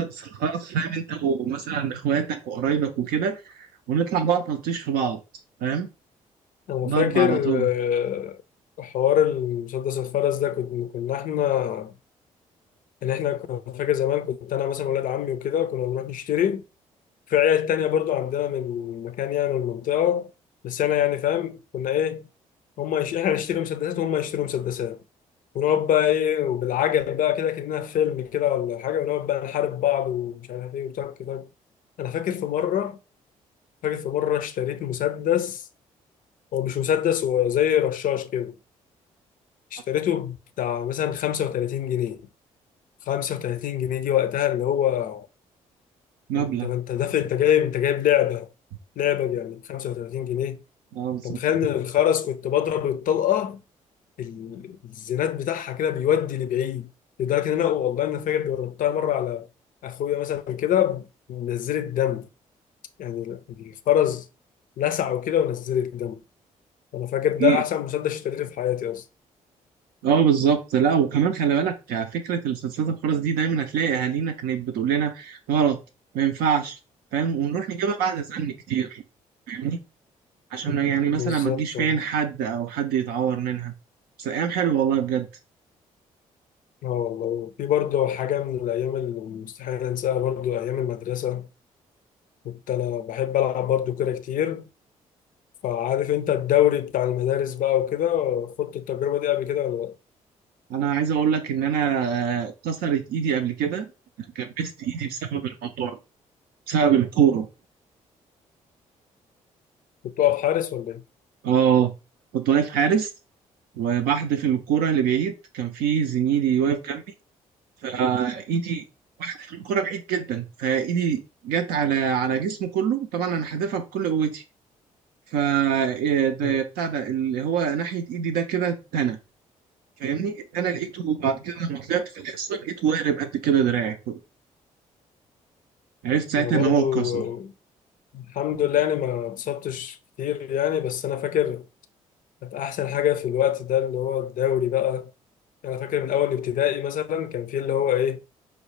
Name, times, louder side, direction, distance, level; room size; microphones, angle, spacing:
voice 1, 0.0-5.2 5.6-5.9 6.8-7.7 46.3-46.7 51.0-51.4 67.4-67.6 70.0-75.8 76.1-76.8 77.1-79.0 79.5-79.8 80.5-83.7 84.2-85.3 100.7-103.9 104.2-106.0 106.7-107.5 111.4-111.9 112.3-113.1 113.8-117.0 117.8-118.8 119.2-124.4 125.3-129.2 130.0-134.2 136.0-137.2, right 7 dB, 65° right, 0.4 m, -24 dB
voice 2, 6.7-8.4 8.8-11.9 13.0-16.6 17.3-20.3 20.6-22.3 22.8-25.0 25.5-31.5 32.0-33.0 33.8-35.7 36.5-38.5 39.7-42.2 43.1-45.3 46.4-48.5 49.0-50.6 51.2-53.6 54.2-56.9 57.2-59.5 59.8-62.3 63.0-64.3 64.8-66.2 66.9-69.0 80.6-80.7 81.2-82.0 86.8-91.5 92.4-94.7 95.6-99.9 110.2-111.0 126.4-126.5 136.4-137.5 138.1-141.6 142.4-145.1 145.6-148.2, left 10 dB, 50° left, 0.4 m, -25 dB
4.7 x 2.0 x 3.0 m
hypercardioid pair, 40°, 17 cm